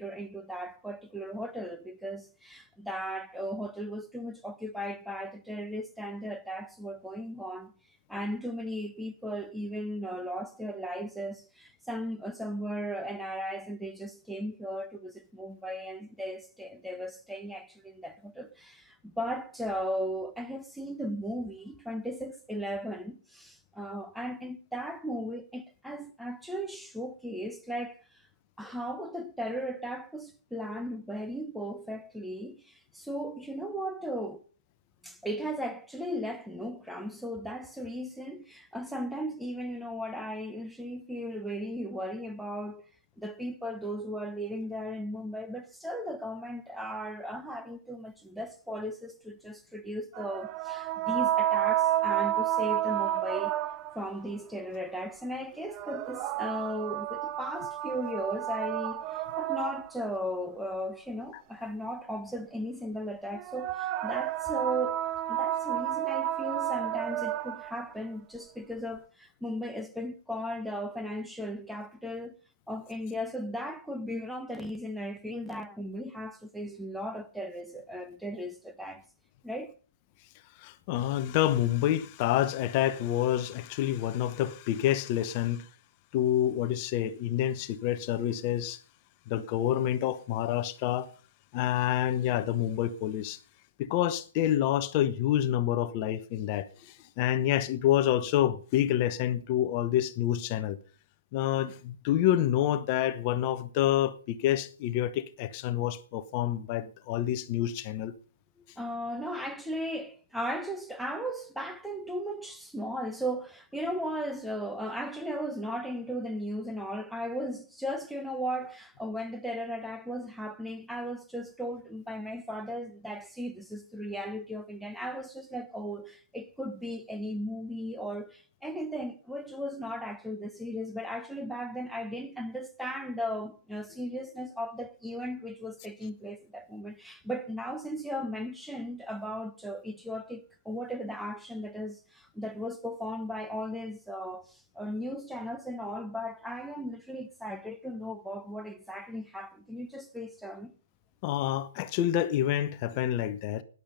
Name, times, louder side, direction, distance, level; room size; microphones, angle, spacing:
voice 1, 0.0-7.7 8.1-28.0 28.6-34.4 35.0-42.8 43.2-53.6 53.9-65.0 65.3-72.4 72.7-79.0 79.4-79.7 108.8-150.7, equal, ahead, 0.9 m, -37 dB
sound 1, 50.1-54.1 55.6-60.2 63.3-67.8, right 13 dB, 30° right, 0.8 m, -31 dB
voice 2, 80.6-85.7 86.1-88.8 89.3-91.1 91.5-93.4 93.8-100.8 101.3-108.1 151.2-153.6, left 12 dB, 35° left, 0.9 m, -28 dB
14.0 x 11.0 x 5.4 m
figure-of-eight pair, 135°, 0 cm